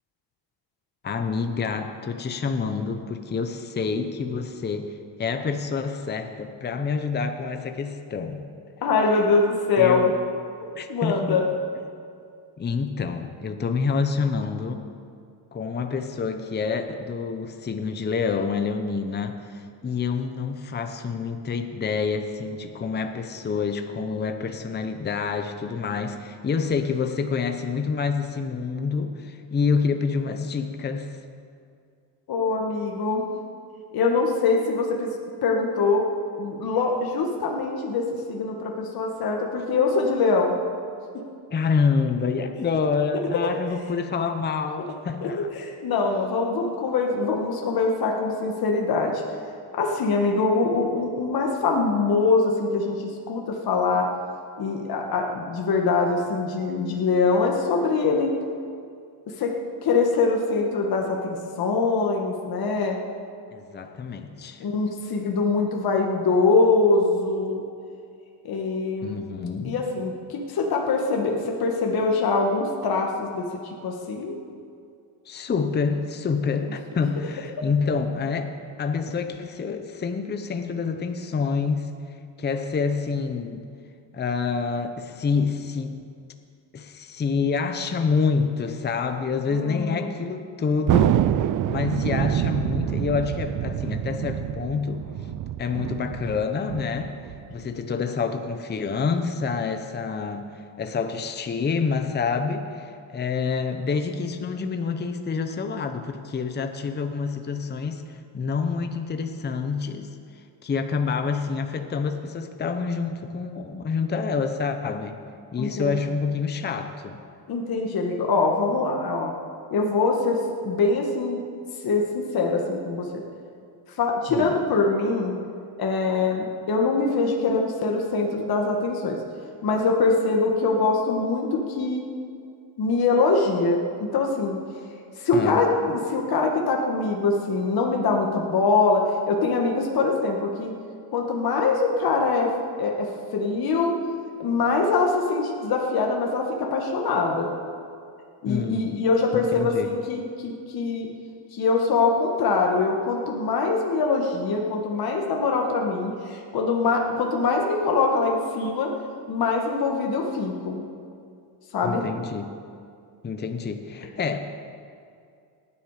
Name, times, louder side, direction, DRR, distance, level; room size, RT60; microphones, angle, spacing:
voice 1, 1.0-8.5 9.8-10.1 10.7-11.4 12.6-14.8 15.5-31.2 41.5-45.5 63.5-64.6 69.0-69.8 75.3-78.5 78.8-81.9 82.4-83.7 84.1-86.0 86.7-91.2 91.7-95.0 95.6-97.2 97.5-110.1 110.6-115.2 115.5-117.3 124.3-124.5 135.3-135.6 148.4-148.9 149.3-149.9 161.8-162.5 163.2-164.4, left 5 dB, 20° left, 7 dB, 0.8 m, -27 dB
voice 2, 8.8-10.0 10.9-11.5 32.3-33.2 33.9-35.1 35.4-36.0 36.4-40.5 45.2-49.2 49.7-54.1 54.6-58.3 59.4-59.5 59.8-63.0 64.6-67.6 68.4-69.2 69.6-73.4 73.8-74.4 89.5-90.1 115.6-116.0 117.5-119.3 119.7-120.4 120.6-121.4 121.8-123.2 124.0-125.3 125.8-129.2 129.6-132.0 132.8-134.6 135.2-140.7 141.1-142.5 142.8-143.1 143.3-143.9 144.4-147.5 148.4-151.1 151.5-158.9 159.3-160.8 161.7-162.0, left 4 dB, 50° left, 0 dB, 1.6 m, -23 dB
Thunder, 90.9-97.7, right 12 dB, 45° right, 0.4 m, -26 dB
18.5 x 10.5 x 4.9 m, 2.3 s
cardioid pair, 135°, 46 cm